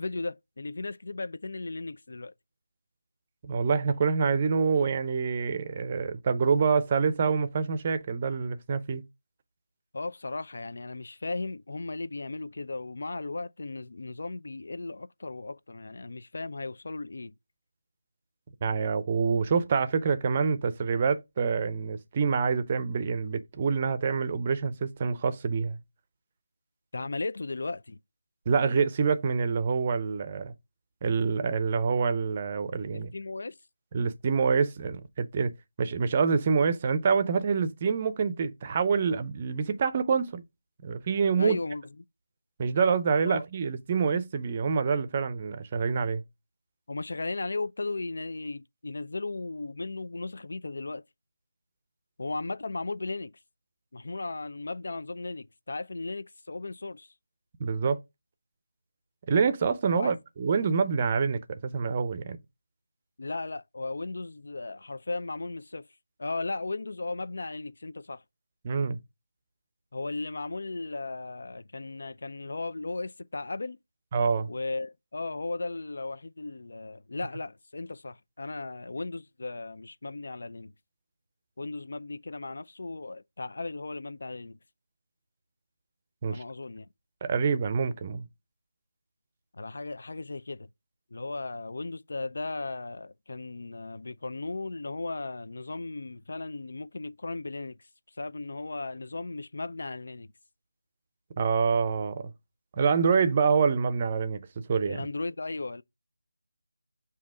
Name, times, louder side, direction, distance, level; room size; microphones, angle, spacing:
voice 1, 0.0-2.3 9.9-17.3 26.9-28.0 32.9-33.5 41.4-41.9 43.2-43.4 46.9-51.0 52.2-53.4 53.9-57.1 59.9-60.1 63.2-65.9 66.2-68.2 69.9-73.8 74.5-80.7 81.6-84.6 86.3-86.9 89.5-90.7 91.1-97.8 98.2-100.3 104.9-105.8, left 3 dB, 55° left, 0.4 m, -36 dB
voice 2, 3.4-9.0 18.6-25.8 28.5-30.5 31.0-33.1 33.9-35.5 35.8-40.4 40.8-41.6 42.6-46.2 57.6-58.0 59.3-62.4 68.6-69.0 74.1-74.5 86.2-86.4 87.2-88.3 101.4-102.3 102.7-104.4 104.7-105.1, right 5 dB, 25° right, 0.5 m, -26 dB
7.3 x 2.8 x 4.9 m
figure-of-eight pair, 165°, 0 cm